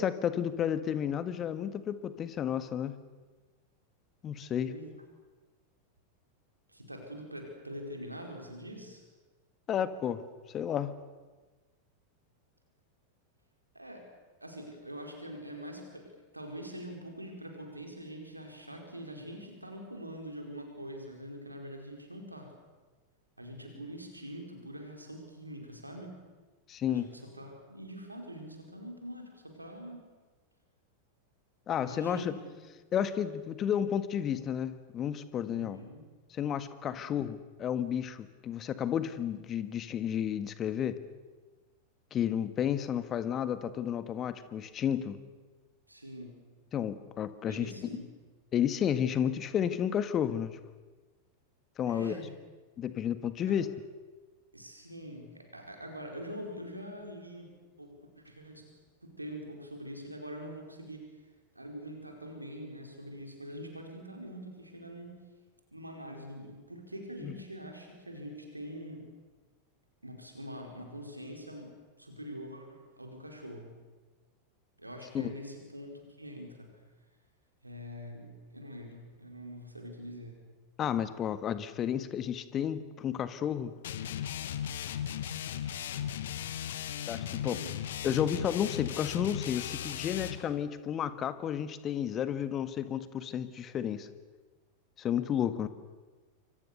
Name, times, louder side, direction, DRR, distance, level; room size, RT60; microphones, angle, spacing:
voice 1, 0.0-2.9 4.2-4.7 9.7-10.2 10.5-11.0 26.7-27.1 31.7-32.3 32.9-35.8 36.3-40.9 42.1-45.2 46.7-47.7 48.5-50.6 51.8-52.1 52.8-53.7 67.2-67.3 75.1-75.3 80.8-83.7 87.1-87.6 88.0-94.1 95.0-95.7, left 9 dB, 30° left, 12 dB, 1.7 m, -32 dB
voice 2, 6.7-9.0 13.7-14.1 14.4-22.5 23.4-26.2 26.9-30.1 31.8-32.4 35.5-36.0 36.9-37.2 45.9-46.4 47.5-48.1 51.9-52.3 53.5-53.6 54.5-58.7 59.0-61.1 61.5-65.2 65.7-69.0 70.0-73.8 74.8-76.7 77.6-80.4 87.3-87.7, equal, 85° right, 3 dB, 4.9 m, -44 dB
sound 1, 83.8-90.4, left 10 dB, 60° left, 1.7 m, -37 dB
28.5 x 25.5 x 7.0 m, 1.3 s
figure-of-eight pair, 90°, 0 cm